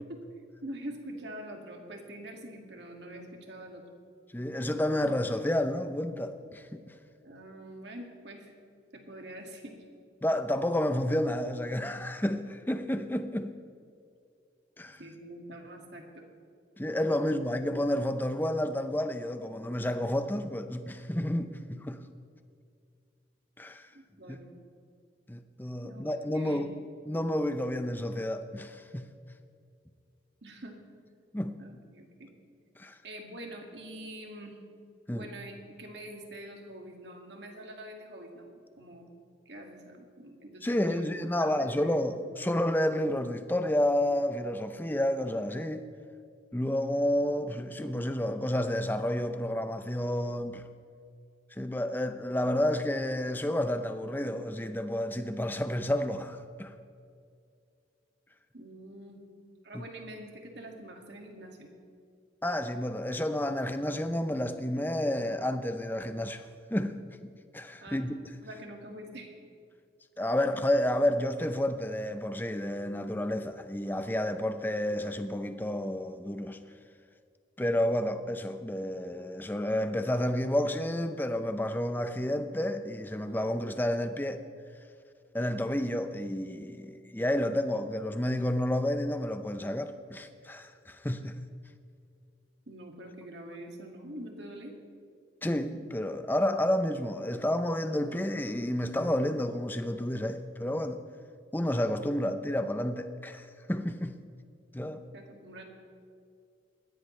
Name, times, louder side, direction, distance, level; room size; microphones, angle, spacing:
voice 1, 0.6-3.8 7.2-8.5 8.9-9.8 15.0-16.2 17.2-17.3 23.9-24.5 25.8-26.1 26.3-26.7 30.4-30.8 31.6-32.3 33.0-34.6 35.1-39.1 39.5-41.1 41.4-42.1 58.5-59.2 59.6-61.7 67.8-68.0 68.4-69.4 92.7-94.7 105.1-105.6, right 1 dB, 70° right, 2.1 m, -45 dB
voice 2, 4.3-6.8 10.2-13.6 14.8-15.0 16.8-22.0 23.6-23.9 24.3-24.4 25.3-26.7 27.1-29.1 31.3-31.6 32.8-33.0 35.1-35.3 40.6-45.8 46.5-50.6 51.6-56.7 59.7-59.9 62.4-68.1 70.2-76.6 77.6-84.4 85.3-91.4 95.4-101.0 101.5-104.2 104.7-105.0, left 1 dB, 10° left, 0.6 m, -30 dB
20.0 x 16.0 x 3.3 m
head